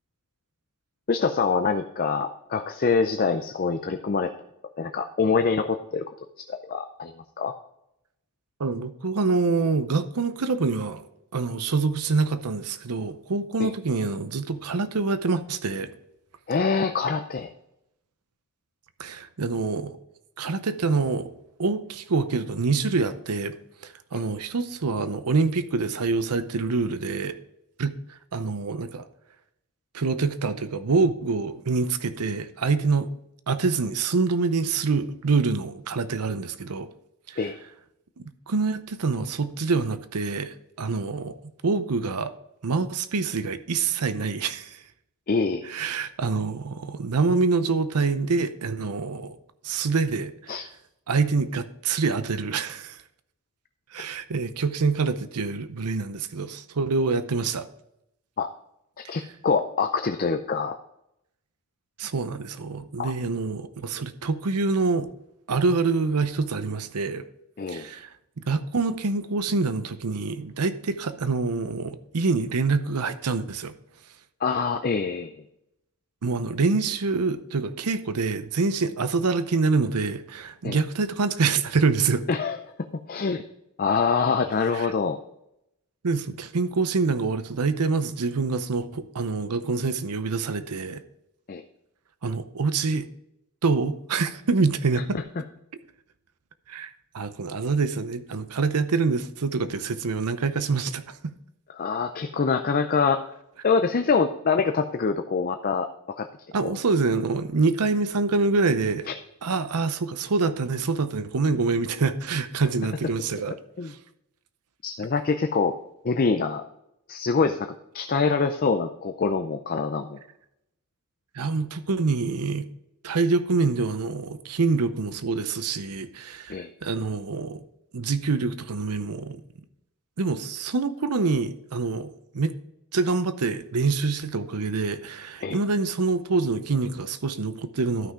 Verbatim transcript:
藤田さんは何か学生時代にすごい取り組まれたことって、なんか思い出に残っていること自体はありますか？あの、僕はあの、学校のクラブには、あの、所属してなかったんですけど、高校のえ、時にあのずっと空手をやってまして、えー、空手。であの、空手ってあの、大きく分けるとに種類あって、あの、一つはあの、オリンピックで採用されているルールで、あの、なんか、プロテクターというか防具を身につけて、相手の当てずに寸止めにするルールの空手があるんですけど、え、僕のやってたのはそっちではなくて、あの、防具がマウスピース以外一切ない、えあの、生身の状態で、あの、素手で相手にがっつり当てる、えー極真空手という部類なんですけど、それをやってました。あ、結構アクティブというか、そうなんですよ。で、ああ、の、まあそれ特有のあるあるが一つありまして、え学校の健康診断の時に、大体か、あの、家に連絡が入っちゃうんですよ。ああ、えもうあの練習というか稽古で全身あざだらけになるので、ー、え、虐待と勘違いされるんですよ。ああ、なるほど。で、その健康診断が終わると大体まず自分がその、あの、学校の先生に呼び出されて、え、あの、お家どうみたいな。あ、このあざですよね。あの、空手やってるんですとかっていう説明を何回かしました。ああ、結構なかなか、でもなんか先生も何か経ってくるとこうまた分かってきてあ、こそうですね。あの、にかいめ、さんかいめぐらいで、ああ、あそうか、そうだったね、そうだったね、ごめんごめんみたいな感じになってきましたが。う、それだけ結構ヘビーな、すごいです。なんか鍛えられそうな心も体も。いや、もう特に体力面ではあの筋力もそうですし、えあの持久力とかの面も、でもその頃にあのめっちゃ頑張って練習してたおかげで、え、いまだにその当時の筋肉が少し残ってるのは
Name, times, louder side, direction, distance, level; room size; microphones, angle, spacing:
voice 1, 1.1-4.3 4.8-6.0 6.5-7.1 7.4-7.5 13.6-13.7 16.5-17.5 37.4-37.6 45.3-45.7 50.5-50.7 58.4-58.5 59.1-60.8 63.0-63.1 67.6-67.8 74.4-75.3 80.6-80.8 82.3-82.6 83.1-83.4 83.8-85.2 91.5-91.6 101.8-103.2 103.6-105.9 106.2-106.3 106.6-106.7 113.8-113.9 114.8-115.7 116.0-116.6 117.1-120.2 126.5-126.7 135.4-135.6, left 5 dB, 40° left, 0.5 m, -25 dB
voice 2, 8.6-15.9 19.0-20.0 20.4-21.3 21.6-23.6 23.8-27.4 27.8-27.9 28.3-29.1 29.9-33.1 33.5-36.9 37.3-37.4 38.5-41.4 41.6-42.3 42.6-44.8 45.7-49.4 49.6-50.6 51.1-53.0 53.9-57.7 62.0-65.1 65.5-67.3 67.7-68.1 68.4-73.7 76.2-82.2 84.7-84.9 86.0-91.0 92.2-93.1 93.6-95.2 96.7-101.3 106.5-109.1 109.4-113.6 113.8-114.0 121.3-122.6 123.0-127.6 127.9-129.4 130.2-132.5 132.9-138.1, right 4 dB, 90° right, 0.7 m, -26 dB
12.5 x 5.7 x 3.7 m
head